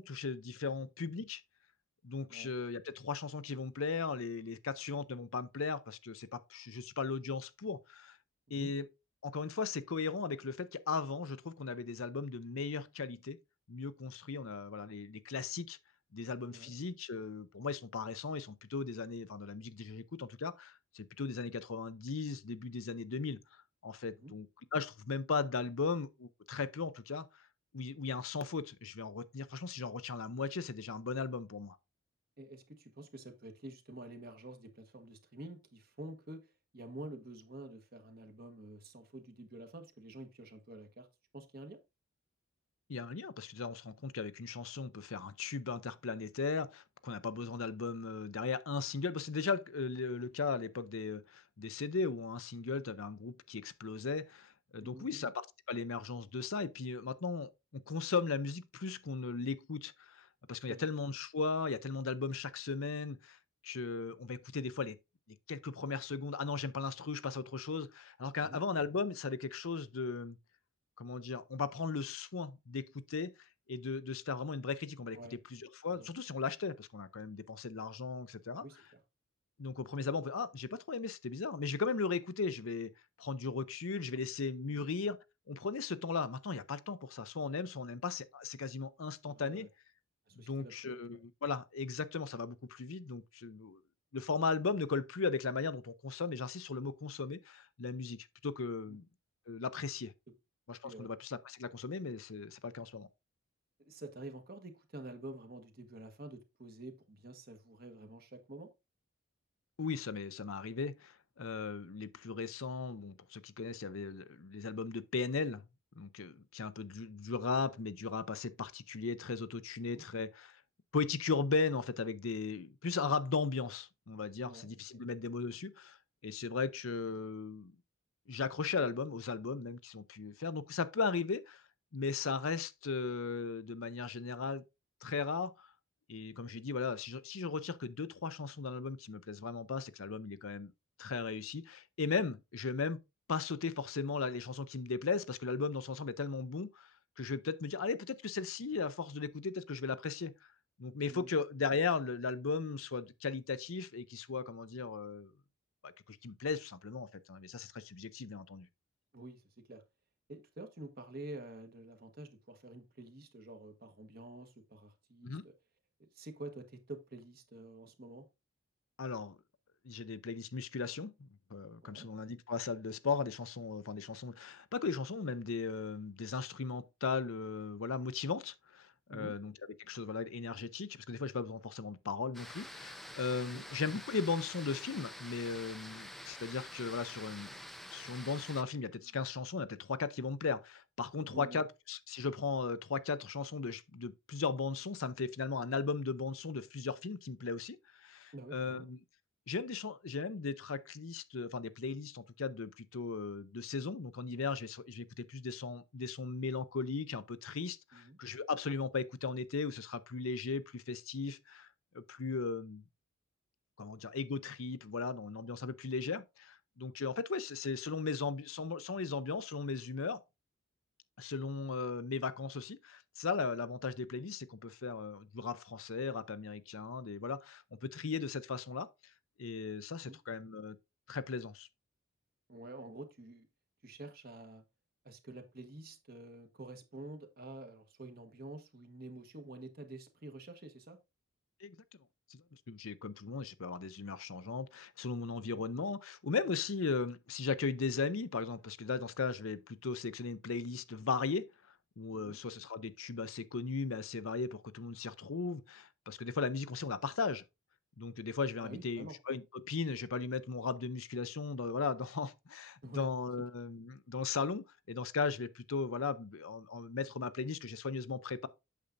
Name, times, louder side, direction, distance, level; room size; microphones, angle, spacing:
voice 1, 0.0-1.4 2.0-8.2 8.5-8.8 9.2-13.4 13.7-15.8 16.1-23.4 23.8-24.5 24.7-27.3 27.7-31.8 42.9-63.4 63.6-65.0 65.5-70.4 71.0-73.3 73.7-75.2 75.5-78.6 79.6-82.9 83.2-85.2 85.5-89.7 90.4-93.8 94.1-99.1 99.5-100.1 100.7-103.1 109.8-115.6 116.0-120.6 120.9-126.0 126.2-127.7 128.3-131.6 131.9-134.6 135.0-135.7 136.1-140.7 141.0-143.0 143.3-146.9 147.2-150.3 150.8-155.3 155.8-158.7 165.2-165.4 169.0-169.4 169.8-171.1 171.5-179.5 179.9-187.6 187.9-199.0 199.5-211.7 211.9-212.8 213.8-220.2 221.2-228.9 229.4-230.8 231.1-231.7 241.6-241.8 242.3-242.4 242.7-251.5 252.0-257.4 258.0-268.5, left 5 dB, 85° left, 0.6 m, -37 dB
voice 2, 32.4-41.1 41.3-41.8 54.8-55.3 60.7-60.9 68.4-68.6 75.1-75.4 75.9-76.1 78.5-79.0 84.7-84.9 89.2-89.7 90.3-91.0 98.9-99.0 100.8-101.1 103.8-108.7 119.9-120.1 124.4-124.8 151.0-151.3 159.1-159.8 160.3-165.5 166.0-168.3 171.8-172.1 179.1-179.4 183.4-183.6 191.2-191.6 198.3-198.9 207.9-208.2 230.0-230.2 232.5-233.5 233.8-234.6 235.0-241.0 245.4-245.6 252.1-252.4 258.6-259.2 262.8-263.1, right 2 dB, 45° right, 1.3 m, -49 dB
sound 1, 182.3-188.6, equal, ahead, 0.4 m, -48 dB
8.3 x 6.9 x 2.6 m
head